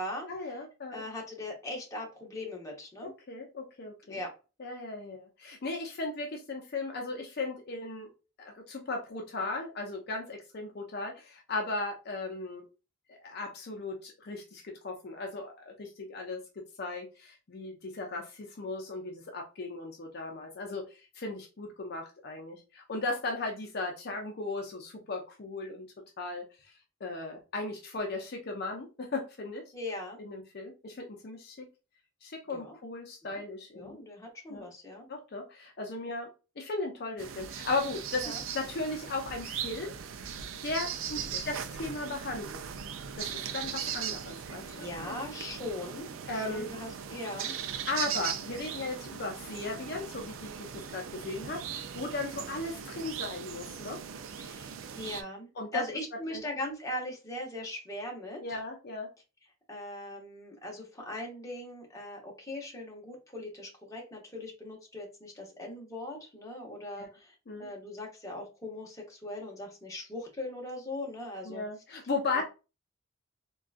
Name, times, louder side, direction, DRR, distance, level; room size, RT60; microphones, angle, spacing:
voice 1, 0.3-1.0 3.0-4.2 4.6-8.1 8.4-12.6 13.1-16.4 16.8-25.9 26.2-29.6 30.2-31.7 32.2-34.0 34.5-34.7 35.1-36.3 36.6-39.9 40.2-42.6 43.2-45.2 46.3-46.7 47.9-54.0 55.6-55.8 56.3-56.4 58.4-59.1 67.0-67.1 67.5-67.7 71.4-72.4, left 3 dB, 50° left, 2 dB, 0.6 m, -37 dB
voice 2, 0.9-3.1 4.1-4.3 29.7-30.2 32.5-32.7 33.2-33.4 33.7-35.1 38.2-38.4 41.3-41.5 44.6-47.5 54.4-58.6 59.7-67.3 67.6-71.6 72.3-72.4, left 1 dB, 15° left, -1 dB, 0.9 m, -40 dB
sound 1, 37.2-55.2, right 8 dB, 80° right, 0.4 m, -39 dB
3.7 x 2.3 x 2.4 m, 0.30 s
head